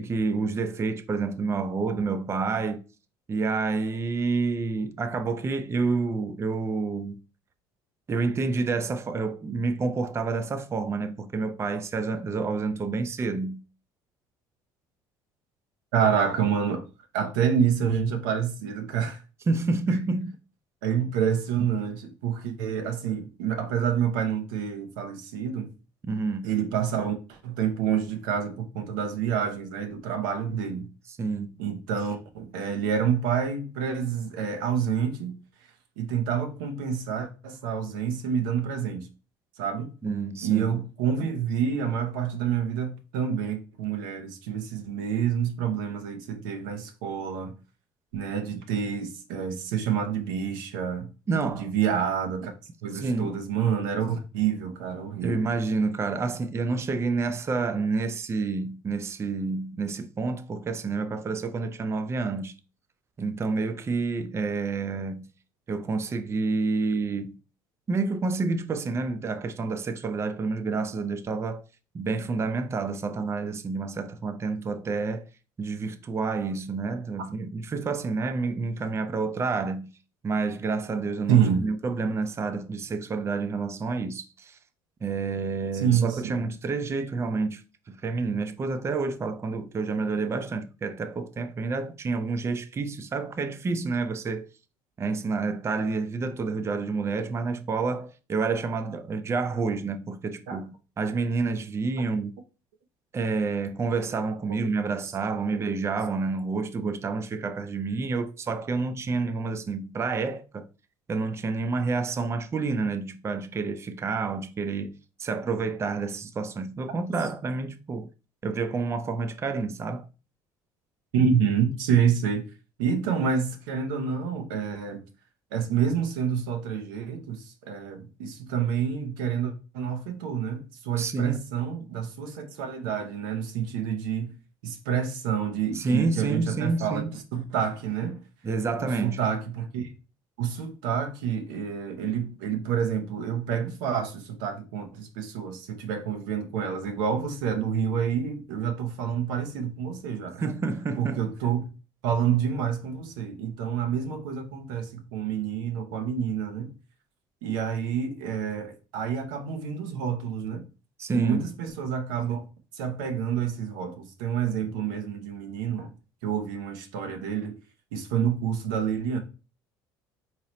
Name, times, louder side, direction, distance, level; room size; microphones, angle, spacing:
voice 1, 0.0-2.8 3.3-7.2 8.1-13.6 19.5-20.3 26.0-26.5 31.1-31.5 40.0-40.8 51.3-51.7 52.9-53.3 55.2-62.5 63.2-65.3 65.7-67.4 67.9-71.6 71.9-75.3 75.6-79.9 80.2-84.6 85.0-94.5 95.0-102.3 103.1-110.7 111.1-118.1 118.4-120.0 131.0-131.4 135.7-137.1 138.4-139.2 150.4-151.2 161.0-161.5, right 4 dB, 25° right, 0.4 m, -29 dB
voice 2, 15.9-16.8 17.1-19.2 19.9-20.0 20.8-25.7 26.4-30.9 31.6-35.3 36.0-39.1 39.6-39.9 40.4-47.5 48.1-51.1 51.5-52.5 52.8-55.5 81.3-81.6 85.8-86.4 100.5-100.6 104.6-104.7 105.5-105.8 121.1-122.4 122.8-125.0 125.5-134.4 134.6-138.2 138.8-139.9 140.4-150.4 151.0-151.7 152.0-156.7 157.4-160.7 161.1-162.4 162.7-165.9 166.2-167.6 167.9-169.2, right 7 dB, 85° right, 0.7 m, -28 dB
3.9 x 2.8 x 3.0 m
supercardioid pair, 80°, 11 cm